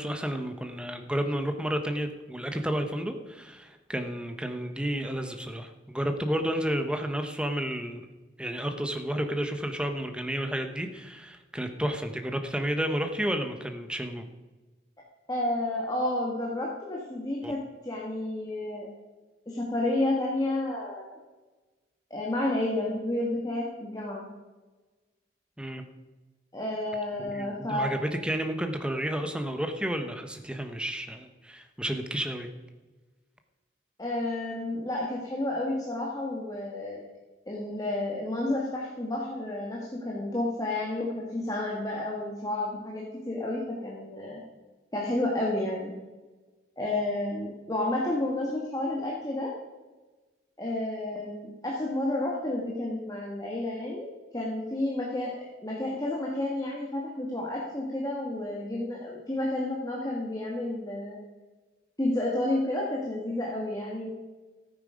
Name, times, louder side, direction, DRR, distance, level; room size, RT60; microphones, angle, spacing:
voice 1, 0.0-8.1 8.4-14.3 17.4-17.5 25.6-25.8 27.2-32.5, right 1 dB, 5° right, 6 dB, 1.0 m, -31 dB
voice 2, 15.3-18.9 19.4-21.2 22.1-24.3 26.5-27.9 34.0-37.0 37.5-44.4 44.9-45.9 46.8-49.5 50.6-61.2 62.0-64.1, left 1 dB, 20° left, -3 dB, 1.8 m, -31 dB
14.5 x 8.9 x 5.2 m, 1.2 s
head